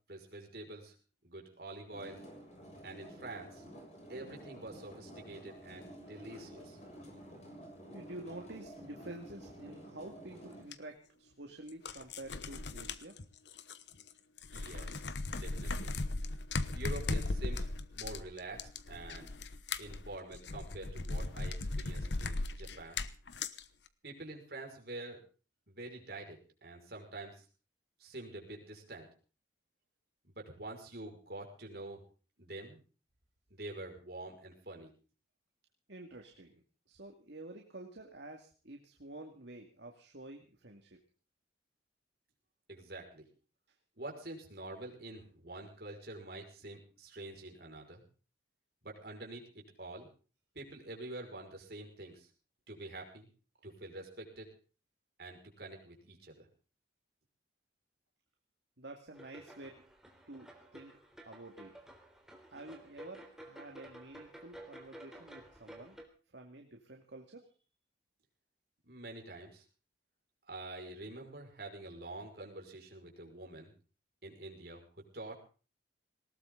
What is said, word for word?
fresh vegetables, good olive oil, and in France, everything was sophisticated and delicious. Did you notice differences in how people interact socially compared to Asia? Yes, definitely. Europeans seem more relaxed and informal compared to what I experienced in Japan. People in France were very direct and sometimes seemed a bit distant, but once you got to know them, they were warm and funny. Interesting. So every culture has its own way of showing friendship. Exactly. What seems normal in one culture might seem strange in another, but underneath it all, people everywhere want the same things: to be happy, to feel respected, and to connect with each other. That's a nice way to think about it. Have you ever had a meaningful conversation with someone from a different culture? Many times, I remember having a long conversation with a woman in India who taught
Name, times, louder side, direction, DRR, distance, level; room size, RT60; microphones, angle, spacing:
voice 1, 0.1-0.9 1.2-2.2 2.8-3.6 4.1-6.8 14.5-15.0 15.4-15.9 16.7-19.3 19.8-23.0 24.0-25.2 25.7-27.4 28.0-29.1 30.3-32.0 32.4-32.8 33.5-34.9 42.7-43.3 44.0-48.0 48.8-50.1 50.6-52.3 52.7-53.3 53.6-54.5 55.2-56.5 68.9-69.6 70.5-73.7 74.2-74.8 75.1-75.4, right 2 dB, 55° right, 1 dB, 5.6 m, -47 dB
sound 1, 1.9-10.6, right 1 dB, 40° left, 7.0 m, -51 dB
voice 2, 7.9-13.2 35.9-41.0 43.7-43.8 58.8-59.8 60.3-61.0 61.2-61.7 62.5-66.0 66.3-67.5, right 2 dB, 70° right, 2 dB, 2.2 m, -49 dB
sound 2, 10.7-10.8 11.7-14.1 14.4-23.6, left 2 dB, 70° left, 1.1 m, -37 dB
sound 3, 59.1-66.1, right 1 dB, 5° right, 3.4 m, -53 dB
20.0 x 18.5 x 3.9 m, 0.38 s
head